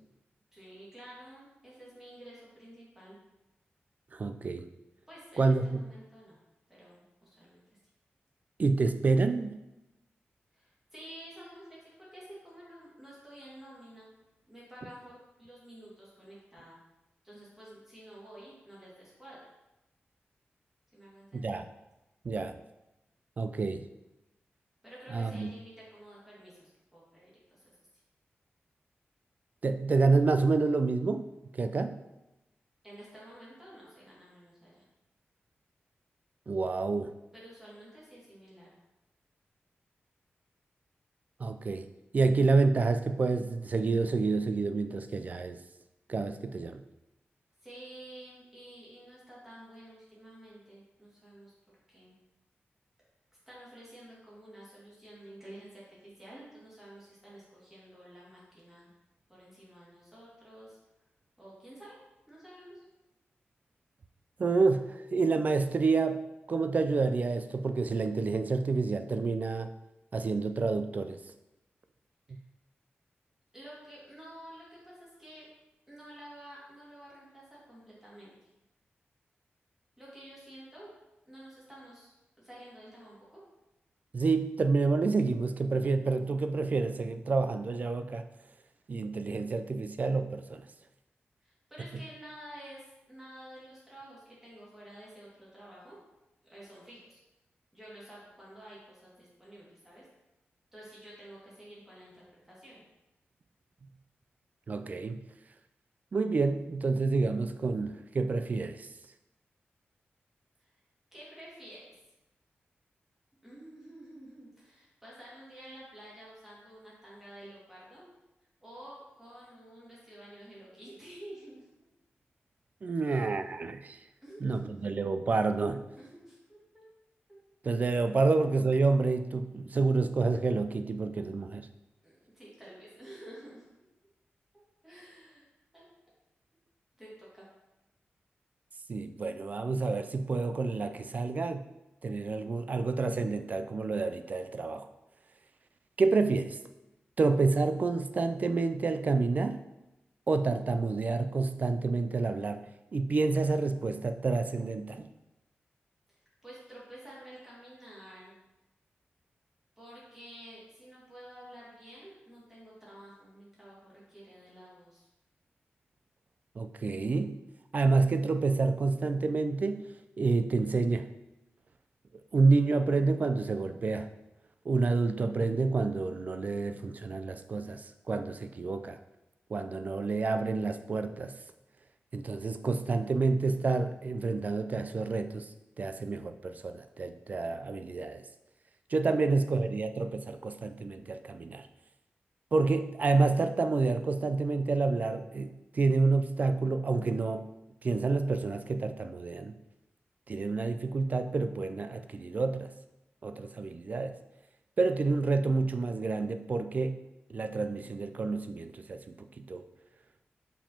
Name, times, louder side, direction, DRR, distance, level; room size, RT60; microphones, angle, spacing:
voice 1, 0.5-3.2 5.1-6.4 6.7-7.6 10.5-14.1 14.5-16.8 17.2-19.5 20.9-21.6 24.8-27.8 32.8-34.8 37.3-38.7 47.6-51.5 51.9-52.1 53.5-58.9 59.3-60.8 61.4-62.0 62.3-62.8 73.5-75.5 75.9-78.3 80.0-80.9 81.3-82.1 82.4-83.4 91.4-96.0 96.4-97.2 97.7-100.1 100.7-102.8 110.6-110.7 111.1-111.9 113.4-118.1 118.6-121.7 123.1-123.3 124.2-124.8 126.0-126.8 127.3-127.4 128.2-128.3 132.0-133.7 134.5-135.5 135.7-135.8 137.0-137.4 156.1-158.3 159.8-165.1 189.1-189.6, right 1 dB, 10° right, -7 dB, 2.4 m, -51 dB
voice 2, 4.1-4.7 5.4-5.8 8.6-9.6 21.3-21.6 22.2-22.5 23.4-23.8 25.1-25.5 29.6-31.3 31.5-32.0 36.5-37.1 41.4-41.9 42.1-45.6 46.1-46.8 64.4-66.2 66.5-69.7 70.1-71.2 72.3-72.4 84.1-88.2 88.9-90.7 104.7-105.2 106.1-108.9 122.8-124.0 124.4-125.8 127.6-131.7 138.9-141.6 142.0-144.8 146.0-146.6 147.2-149.6 150.3-152.7 152.9-155.1 166.6-167.4 167.7-169.9 170.2-171.1 172.3-174.1 174.7-179.0 179.5-181.3 182.1-185.5 185.8-188.2 188.9-191.7 192.5-197.5 197.8-199.5 200.3-202.7 203.2-204.2 204.8-207.0 207.3-209.6, right 3 dB, 40° right, 9 dB, 0.4 m, -28 dB
5.5 x 4.8 x 4.4 m, 0.96 s
wide cardioid pair, 170°, 4 cm